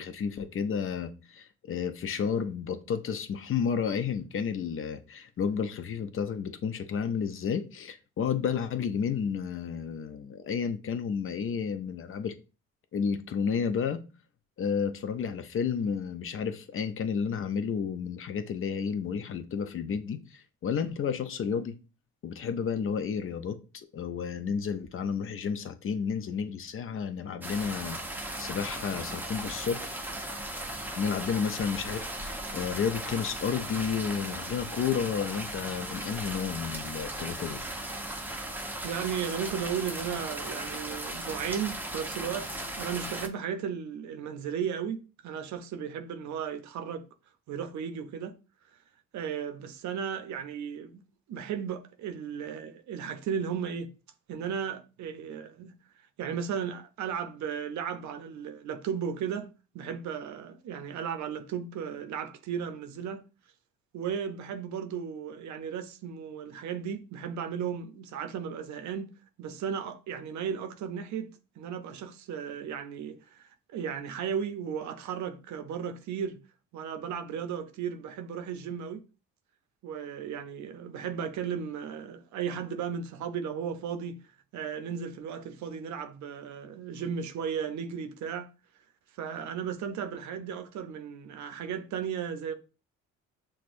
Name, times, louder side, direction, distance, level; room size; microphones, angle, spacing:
voice 1, 0.0-12.3 12.9-14.0 14.6-21.8 22.2-30.0 30.9-37.6, left 6 dB, 45° left, 0.5 m, -31 dB
sound 1, 27.4-43.3, right 1 dB, 5° right, 0.6 m, -37 dB
voice 2, 38.8-47.0 47.5-48.3 49.1-51.0 51.3-53.9 54.3-55.7 56.2-59.5 59.7-63.2 63.9-69.1 69.4-71.3 71.6-76.4 76.7-79.0 79.8-84.2 84.5-88.5 89.2-92.5, right 7 dB, 65° right, 0.6 m, -35 dB
6.0 x 2.2 x 2.5 m
cardioid pair, 85°, 31 cm